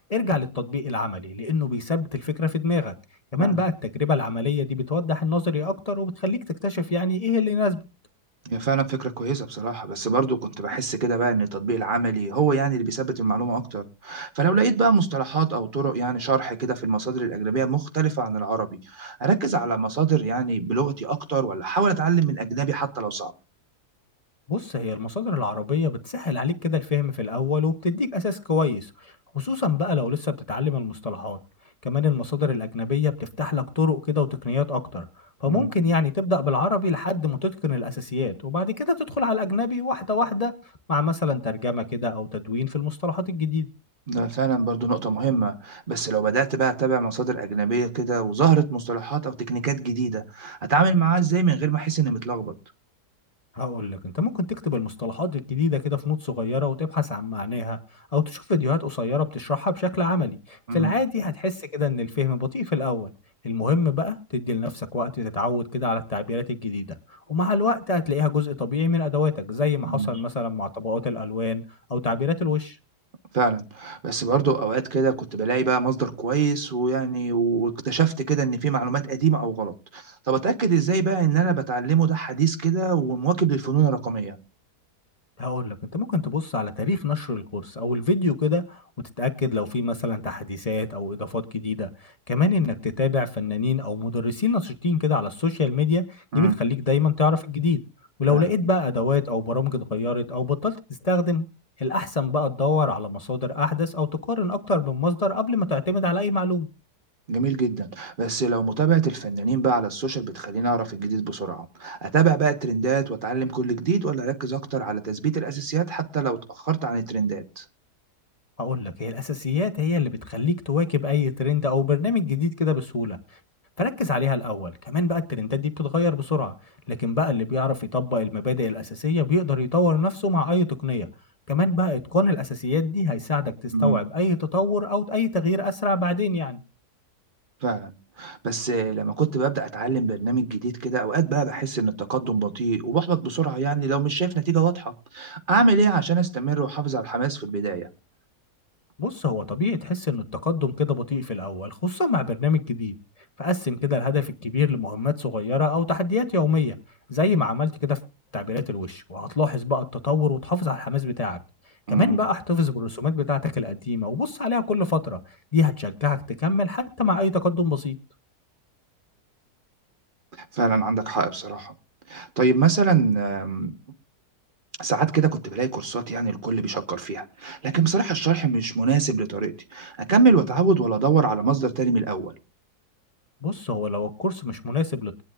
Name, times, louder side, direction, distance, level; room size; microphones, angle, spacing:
voice 1, 0.1-2.9 3.3-7.8 24.5-31.4 31.8-35.1 35.4-40.5 40.9-43.7 53.5-63.1 63.4-71.6 71.9-72.8 85.4-88.8 89.2-97.8 98.2-100.8 101.0-101.5 101.8-106.7 118.6-123.2 123.8-126.5 126.9-131.1 131.5-136.6 149.0-152.9 153.4-156.8 157.1-158.0 158.3-161.4 161.9-165.2 165.5-168.0 183.4-185.2, left 3 dB, 35° left, 0.6 m, -25 dB
voice 2, 8.4-23.3 35.4-35.7 44.1-52.5 60.7-60.9 69.8-70.1 73.3-84.4 96.3-96.6 98.3-98.5 107.3-117.6 133.7-134.0 137.6-147.9 161.9-162.2 170.5-171.7 172.1-173.7 174.8-182.3, right 5 dB, 35° right, 1.1 m, -24 dB
21.0 x 10.5 x 2.4 m
omnidirectional pair, 1.8 m